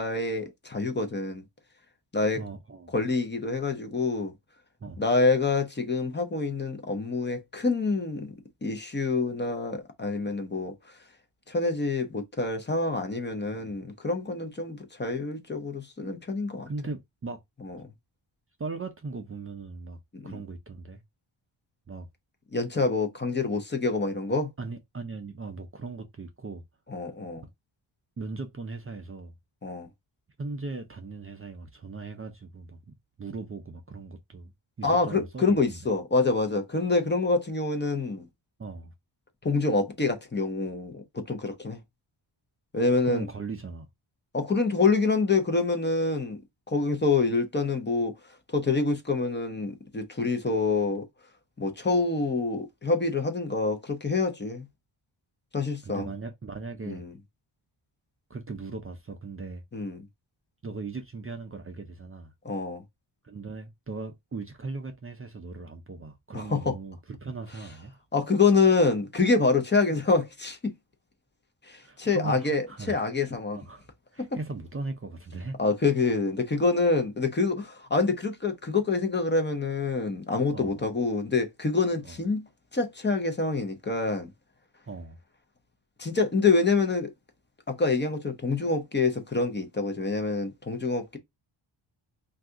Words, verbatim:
나의 자유거든. 어, 나의 어, 권리이기도 해가지고 어, 내가 지금 하고 있는 업무의 큰 이슈나 아니면은 뭐 쳐내지 못할 상황 아니면은 그런 거는 좀 자율적으로 쓰는 편인 것 같아. 근데 막 어, 썰 같은 거 보면은 막 그런 거 음. 있던데. 막, 연차 뭐 강제로 못 쓰게 하고 막 이런 거? 아니, 아니, 아니, 아, 뭐 그런 것도 있고, 어, 어, 막 면접 본 회사에서 어. 현재 다니는 회사에 막 전화해가지고 막 물어보고 막 그런 것도 아, 있었다고 그, 썰이 그런 거 있던데. 있어. 맞아, 맞아. 근데 그런 거 같은 경우에는 어, 동종업계 같은 경우 보통 그렇긴 해. 그럼 왜냐면은 걸리잖아. 아, 그런 더 걸리긴 한데, 그러면은, 거기서 일단은 뭐, 더 데리고 있을 거면은, 이제 둘이서, 뭐, 처우 협의를 하든가, 그렇게 해야지. 근데 사실상. 만약, 만약에 음, 그렇게 물어봤어. 근데 음, 너가 이직 준비하는 걸 알게 되잖아. 어. 근데 너가 이직하려고 했던 회사에서 너를 안 뽑아. 그러면 너무 불편한 상황 아니야? 아, 그거는, 그게 바로 최악의 상황이지. 그러면 최악의, 최악의 상황. 어, 해서 못 다닐 것 같은데? 아, 그, 그, 근데 그거는, 근데 그, 아, 근데 그렇게, 그것까지 생각을 하면은 아무것도 어, 못하고, 근데 그거는 어, 진짜 최악의 상황이니까, 어, 진짜 근데 왜냐면은 아까 얘기한 것처럼 동중업계에서 그런 게 있다고 하죠. 왜냐면은 동중업계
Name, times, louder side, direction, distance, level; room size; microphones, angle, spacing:
voice 1, 0.0-1.4 2.1-2.4 2.9-4.3 5.0-8.3 8.6-11.0 11.5-16.7 17.6-17.8 20.1-20.4 22.5-24.5 26.9-27.4 29.6-29.9 34.8-38.3 39.4-41.8 42.7-43.3 44.3-46.4 46.7-51.1 51.6-54.7 55.5-56.1 56.9-57.1 59.7-60.1 62.4-62.8 66.3-66.7 68.1-70.7 71.6-73.6 74.2-74.3 75.6-84.3 86.0-87.1 87.7-91.2, left 3 dB, 20° left, 0.6 m, -26 dB
voice 2, 2.3-2.9 4.8-5.0 13.5-13.8 16.7-17.4 18.6-21.0 21.9-22.1 24.6-26.6 28.2-29.4 30.4-34.5 34.8-35.8 38.6-38.9 43.0-43.9 55.8-57.0 58.3-59.6 60.6-62.3 63.2-68.0 71.8-73.0 73.5-73.9 74.1-75.6 80.5-80.8 82.0-82.2 84.9-85.2, right 3 dB, 30° right, 0.4 m, -38 dB
2.6 x 2.4 x 3.4 m
wide cardioid pair, 100°, 50 cm